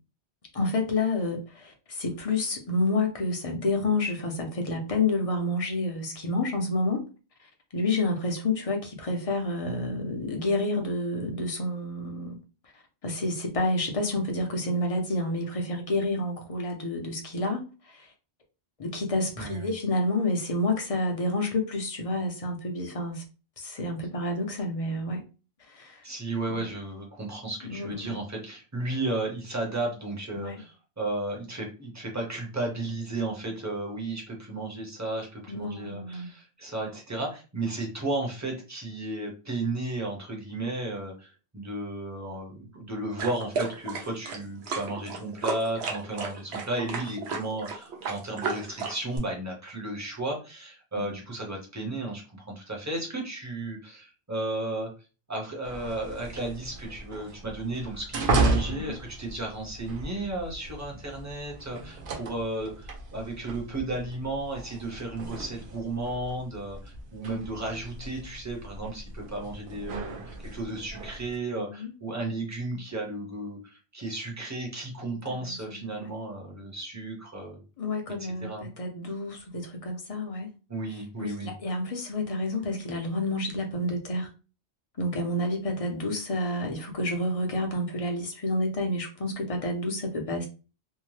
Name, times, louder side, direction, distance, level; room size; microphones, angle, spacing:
voice 1, 0.5-7.0 7.7-12.4 13.0-18.1 18.8-23.2 23.6-25.2 25.7-26.0 26.5-26.7 27.7-28.2 30.3-30.6 35.5-36.3 51.0-51.1 58.7-59.0 71.6-71.9 75.3-76.1 77.8-80.5 81.2-84.3 85.0-90.5, left 2 dB, 40° left, 0.6 m, -29 dB
voice 2, 19.4-19.8 26.0-54.9 55.3-77.6 78.2-78.7 80.7-81.5, right 2 dB, 20° right, 0.7 m, -34 dB
Hot-water bottle shaker loop, 43.2-49.2, right 4 dB, 85° right, 1.0 m, -33 dB
sound 1, 55.6-71.4, right 2 dB, 60° right, 0.8 m, -35 dB
2.7 x 2.1 x 3.1 m
omnidirectional pair, 1.1 m